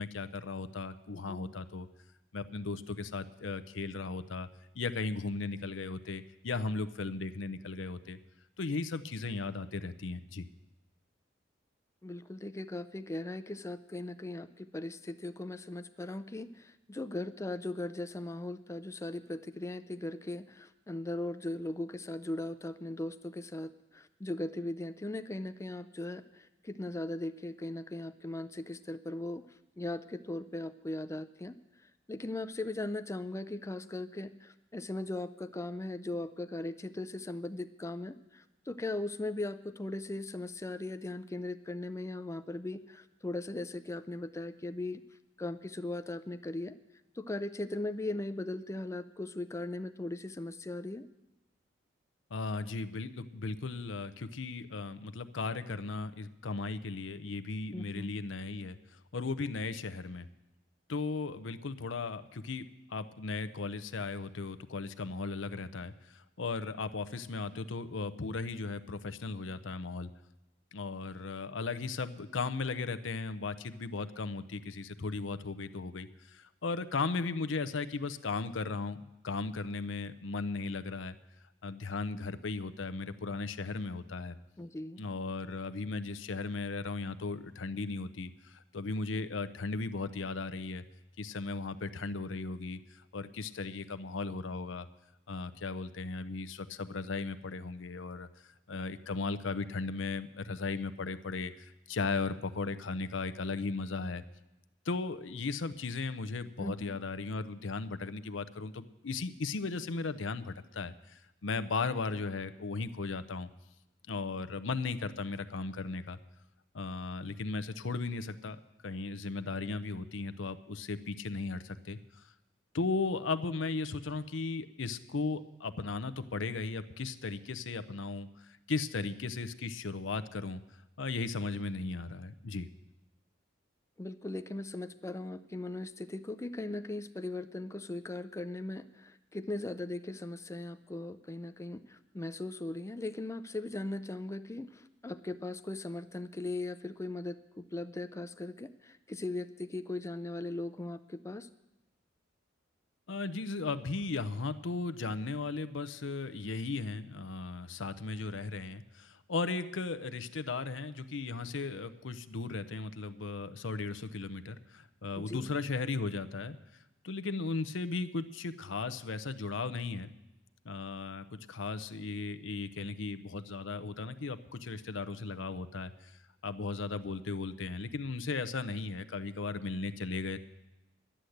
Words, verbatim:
मैं क्या कर रहा होता, वहाँ होता तो। मैं अपने दोस्तों के साथ अ, खेल रहा होता या कहीं घूमने निकल गए होते या हम लोग फ़िल्म देखने निकल गए होते। तो यही सब चीज़ें याद आती रहती हैं। जी। बिल्कुल, देखिए काफ़ी गहराई के साथ कहीं न कहीं आपकी परिस्थितियों को मैं समझ पा रहा हूँ कि जो घर था, जो घर जैसा माहौल था, जो सारी प्रतिक्रियाएँ थी घर के अंदर और जो लोगों के साथ जुड़ाव था अपने दोस्तों के साथ, जो गतिविधियाँ थी, उन्हें कहीं न कहीं आप जो है कितना ज़्यादा देखिए कहीं न कहीं आपके मानसिक स्तर पर वो याद के तौर पे आपको याद आती हैं। लेकिन मैं आपसे भी जानना चाहूँगा कि ख़ास करके ऐसे में जो आपका काम है, जो आपका कार्यक्षेत्र से संबंधित काम है, तो क्या उसमें भी आपको थोड़ी-सी समस्या आ रही है ध्यान केंद्रित करने में या वहाँ पर भी थोड़ा-सा जैसे कि आपने बताया कि अभी काम की शुरुआत आपने करी है, तो कार्यक्षेत्र में भी ये नए बदलते हालात को स्वीकारने में थोड़ी-सी समस्या आ रही है? अ, जी, बिल्कु बिल्कुल अ, क्योंकि अ, मतलब कार्य करना इस कमाई के लिए ये भी हुँ, मेरे हुँ। लिए नया ही है और वो भी नए शहर में। तो बिल्कुल थोड़ा क्योंकि आप नए कॉलेज से आए होते हो तो कॉलेज का माहौल अलग रहता है और आप ऑफ़िस में आते हो तो अ, पूरा ही जो है प्रोफ़ेशनल हो जाता है माहौल और अ, अलग ही सब काम में लगे रहते हैं, बातचीत भी बहुत कम होती है किसी से, थोड़ी बहुत हो गई तो हो गई। और काम में भी मुझे ऐसा है कि बस काम कर रहा हूँ, काम करने में मन नहीं लग रहा है। अ, ध्यान घर पे ही होता है, मेरे पुराने शहर में होता है जी। और अभी मैं जिस शहर में रह रहा हूँ यहाँ तो ठंड ही नहीं होती। तो अभी मुझे अ, ठंड भी बहुत याद आ रही है कि इस समय वहाँ पे ठंड हो रही होगी और किस तरीके का माहौल हो रहा होगा। अ, क्या बोलते हैं अभी इस वक़्त सब रज़ाई में पड़े होंगे और अ, एक कमाल का अभी ठंड में रज़ाई में पड़े-पड़े चाय और पकौड़े खाने का एक अलग ही मज़ा है। तो ये सब चीज़ें मुझे हुँ, बहुत हुँ। याद आ रही हैं और ध्यान भटकने की बात करूँ तो इसी इसी वज़ह से मेरा ध्यान भटकता है। मैं बार-बार जो है वहीं खो जाता हूँ और मन नहीं करता मेरा काम करने का। अ, लेकिन मैं इसे छोड़ भी नहीं सकता, कहीं ज़िम्मेदारियाँ भी होती हैं तो आप उससे पीछे नहीं हट सकते। तो अब मैं ये सोच रहा हूँ कि इसको अपनाना तो पड़ेगा ही, अब किस तरीके से अपनाऊँ, किस तरीके से इसकी शुरुआत करूँ अ, यही समझ में नहीं आ रहा है। जी। बिल्कुल, देखिए मैं समझ पा रहा हूँ आपकी मनोस्थिति को कि कहीं न कहीं इस परिवर्तन को स्वीकार करने में कितनी ज़्यादा देखिए समस्याएँ आपको कहीं न कहीं महसूस हो रही हैं। लेकिन मैं आपसे भी जानना चाहूँगा कि आपके पास कोई समर्थन के लिए या फिर कोई मदद उपलब्ध है ख़ास करके? किसी व्यक्ति की, कोई जानने वाले लोग हों आपके पास? अ, जी, ज़ अभी यहाँ तो जानने वाले बस यही हैं अ, साथ में जो रह रहे हैं और एक रिश्तेदार हैं जो कि यहाँ से अ, कुछ दूर रहते हैं मतलब सौ डेढ़ सौ किलोमीटर अ, वो जी। दूसरा शहर ही हो जाता है। तो लेकिन उनसे भी कुछ ख़ास वैसा जुड़ाव नहीं है। अ, कुछ ख़ास ये ये कह लें कि बहुत ज़्यादा होता है ना कि अब कुछ रिश्तेदारों से लगाव होता है। आप बहुत ज़्यादा बोलते-वोलते हैं, लेकिन उनसे ऐसा नहीं है, कभी-कभार मिलने चले गए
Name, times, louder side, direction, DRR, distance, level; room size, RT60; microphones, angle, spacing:
voice 1, 0.0-1.9 2.3-4.5 4.7-8.2 8.6-10.5 52.3-60.3 60.9-70.1 70.7-79.0 79.2-81.2 81.6-84.4 85.0-90.8 91.2-94.9 95.3-98.3 98.7-104.2 104.9-113.5 114.1-116.2 116.7-118.6 118.8-122.2 122.7-130.6 131.0-132.7 153.1-166.6 167.0-170.1 170.6-176.1 176.4-180.4, left 3 dB, 80° left, 12 dB, 0.7 m, -36 dB
voice 2, 12.0-29.5 29.8-31.6 32.1-45.0 45.4-46.8 47.2-51.1 57.7-58.1 84.6-85.0 106.6-107.0 134.0-151.5 165.2-165.5, left 2 dB, 15° left, 10 dB, 0.4 m, -39 dB
11.5 x 10.0 x 7.9 m, 0.93 s
head